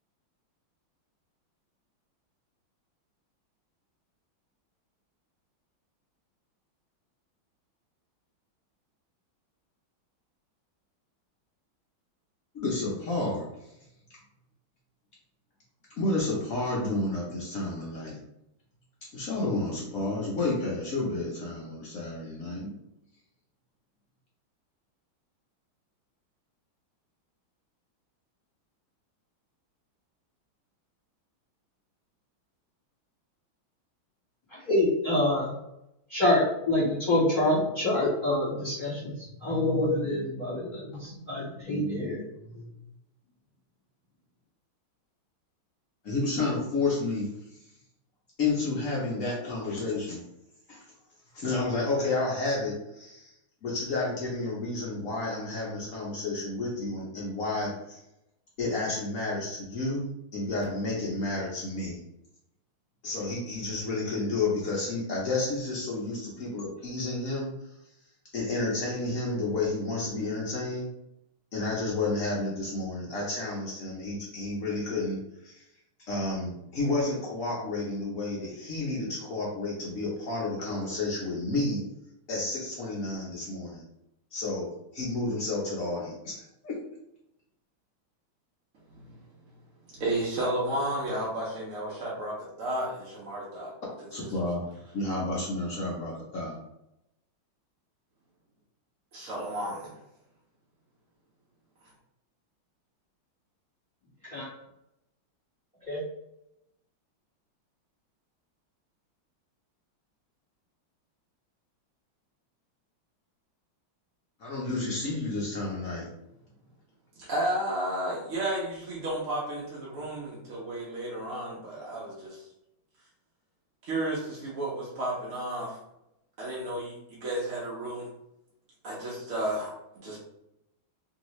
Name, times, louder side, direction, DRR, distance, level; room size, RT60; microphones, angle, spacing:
voice 1, 12.5-13.5 16.0-18.2 19.1-22.7 46.0-47.3 48.4-50.3 50.7-50.8 51.3-53.3 53.6-58.0 58.6-62.0 63.0-67.5 68.3-70.9 71.5-75.6 76.1-81.8 82.3-83.8 84.3-86.8 94.1-94.6 94.9-96.6 114.4-116.1, left 2 dB, 70° left, -4 dB, 0.8 m, -31 dB
voice 2, 34.5-35.5 36.1-42.2 104.2-104.5 105.9-106.0, left 1 dB, 25° left, -10 dB, 1.4 m, -26 dB
voice 3, 89.9-93.7 94.2-94.3 99.1-99.8 117.2-122.5 123.8-125.8 126.4-128.1 128.8-130.2, right 1 dB, 65° right, -5 dB, 0.8 m, -32 dB
3.1 x 2.7 x 3.0 m, 0.84 s
omnidirectional pair, 2.3 m